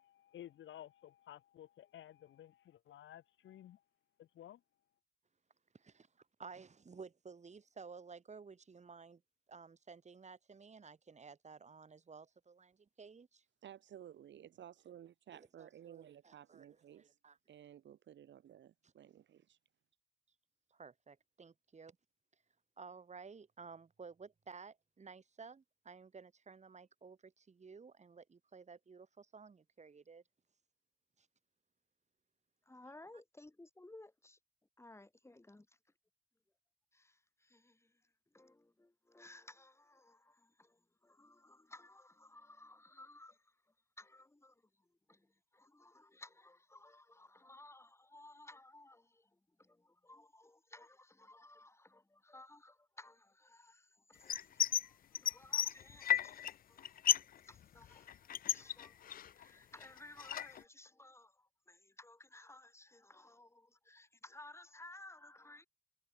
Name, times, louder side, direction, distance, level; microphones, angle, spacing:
voice 1, 0.0-3.8 4.2-4.6, left 12 dB, 75° left, 4.2 m, -54 dB
voice 2, 5.7-6.1 6.4-9.2 9.5-13.4 15.3-17.4 20.7-22.0 22.8-30.2 31.2-31.3, right 5 dB, 35° right, 5.6 m, -54 dB
voice 3, 13.6-17.2 17.5-19.6, right 10 dB, 65° right, 3.7 m, -55 dB
voice 4, 32.6-34.4 34.8-35.8 36.9-56.9 57.4-59.0 59.3-65.7, left 2 dB, 15° left, 5.0 m, -58 dB
sound 1, 54.3-54.9 55.1-56.5 56.8-57.4 57.6-59.4 59.8-60.6, left 10 dB, 45° left, 0.5 m, -34 dB
cardioid pair, 90°, 20 cm